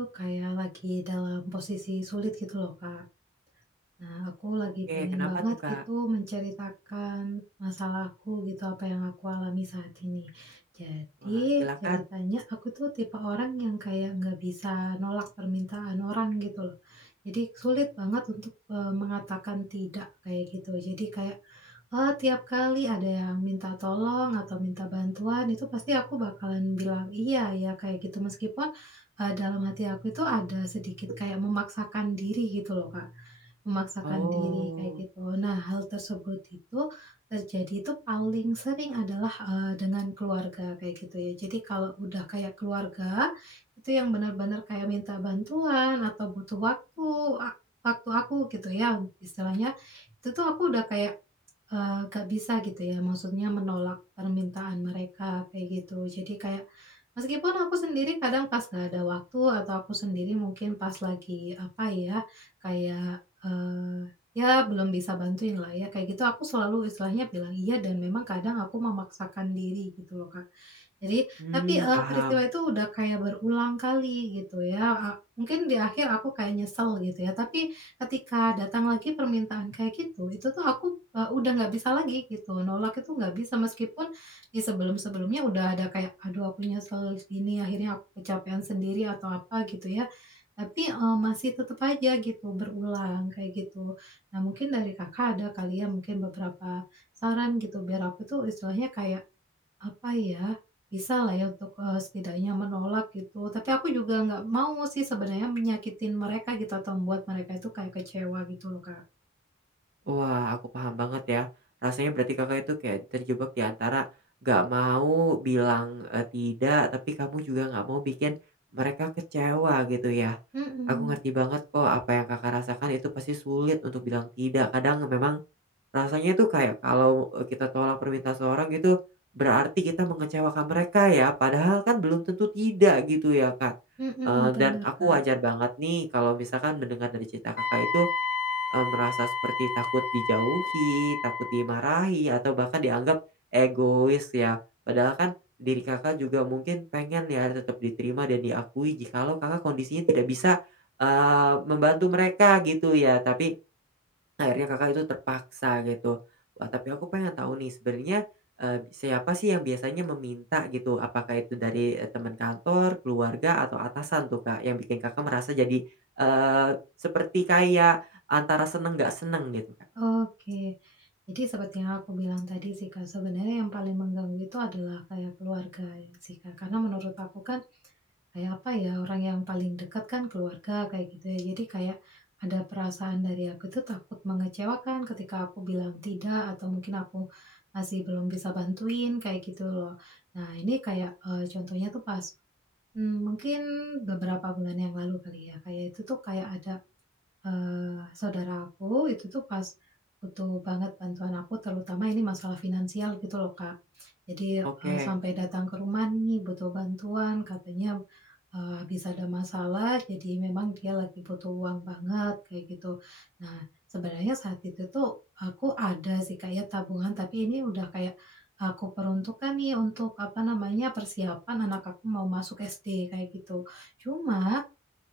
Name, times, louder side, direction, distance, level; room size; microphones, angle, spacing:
voice 1, 0.0-3.0 4.0-33.3 33.7-36.4 36.7-43.6 43.8-47.5 47.8-49.1 49.4-51.1 51.7-63.2 63.4-64.1 64.4-69.0 69.4-79.9 80.2-96.8 97.2-99.2 99.8-100.6 100.9-109.0 120.5-121.2 134.0-135.2 170.0-170.7 171.3-176.2 176.4-177.6 178.3-184.0 184.2-192.3 192.9-196.8 197.4-199.7 200.4-203.7 204.0-208.0 208.5-213.6 213.9-215.1 215.4-224.6, right 1 dB, 15° right, 1.9 m, -31 dB
voice 2, 4.9-5.3 5.6-5.8 11.2-11.3 11.6-12.0 34.0-35.0 71.4-72.3 110.1-111.5 111.8-114.0 114.4-116.9 117.2-118.4 118.7-119.1 119.3-120.4 120.9-125.4 125.9-129.0 129.4-133.7 134.2-138.1 138.7-143.2 143.5-144.6 144.9-145.3 145.6-150.6 151.0-153.5 154.4-156.2 156.6-158.2 158.6-165.8 166.2-166.8 167.1-168.0 168.3-169.6 204.6-205.1, right 2 dB, 50° right, 0.6 m, -26 dB
Wind instrument woodwind instrument, 137.6-141.7, left 5 dB, 50° left, 0.4 m, -30 dB
3.7 x 2.2 x 2.9 m
head